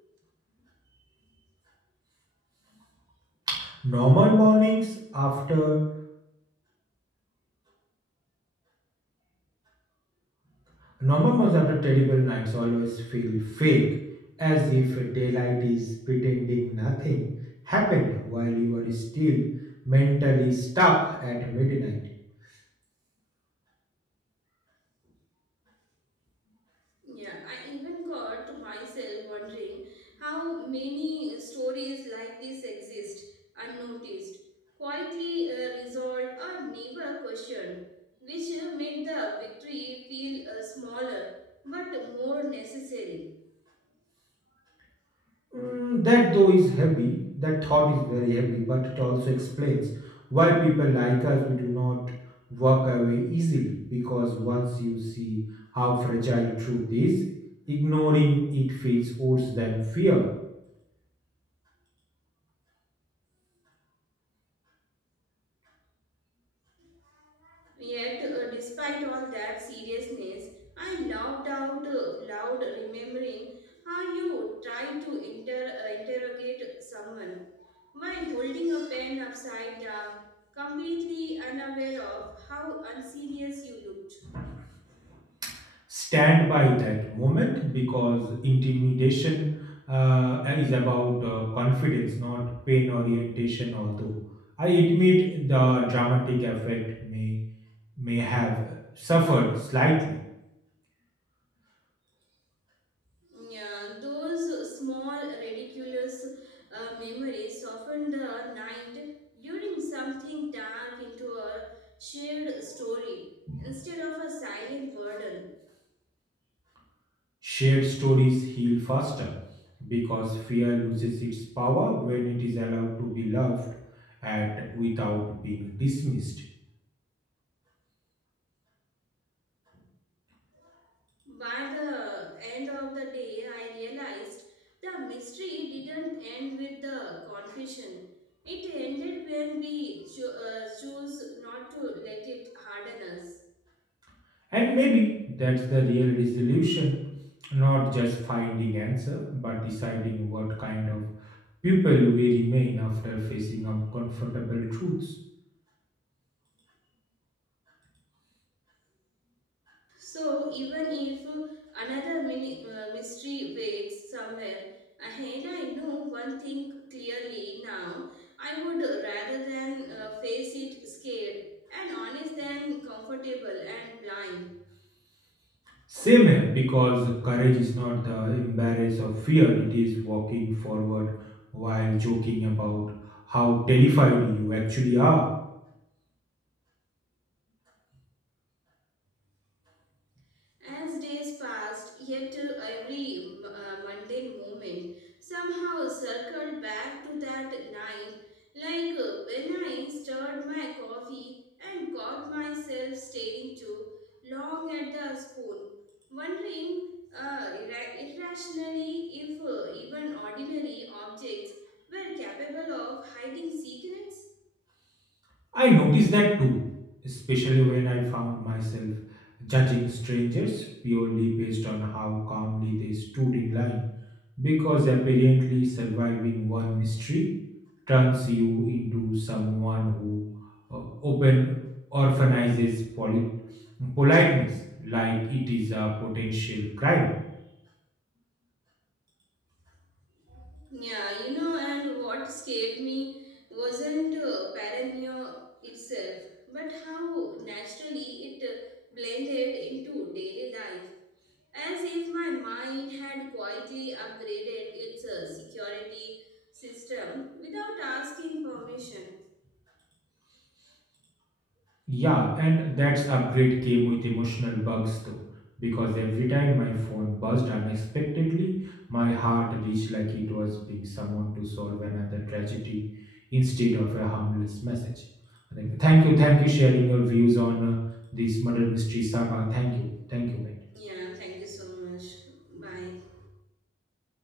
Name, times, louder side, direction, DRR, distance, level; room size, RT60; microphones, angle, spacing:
voice 1, 3.5-5.8 11.0-13.9 14.4-17.3 17.7-19.5 19.8-22.0 45.5-52.0 52.5-55.4 55.7-57.3 57.7-60.3 84.3-84.5 85.4-85.5 85.9-89.5 89.9-94.1 94.6-97.4 98.0-100.2 113.5-113.7 117.4-119.3 119.8-123.6 124.2-126.3 144.5-147.0 147.5-151.0 151.6-155.1 175.9-181.1 181.5-182.9 183.3-185.3 215.5-216.6 217.0-218.9 219.4-223.8 224.4-227.3 227.9-230.2 230.7-231.6 231.9-234.5 234.8-237.1 261.9-265.2 265.6-268.6 268.9-272.8 273.3-274.8 275.5-277.8 278.1-280.5, equal, 25° right, -4 dB, 5.7 m, -24 dB
voice 2, 27.0-33.2 33.5-34.4 34.8-37.8 38.2-41.3 41.6-43.3 66.8-66.9 67.1-70.5 70.8-77.4 77.9-80.2 80.5-84.2 103.3-111.7 112.0-113.3 113.5-115.5 130.5-130.8 131.3-134.4 134.8-138.0 138.4-143.3 159.9-171.4 171.7-174.5 190.6-198.2 198.5-203.9 204.2-205.7 206.1-206.9 207.1-211.5 211.9-214.1 240.3-250.9 251.5-256.1 256.6-259.2 280.7-283.3, equal, 90° right, -2 dB, 5.5 m, -35 dB
25.0 x 9.1 x 4.5 m, 0.84 s
head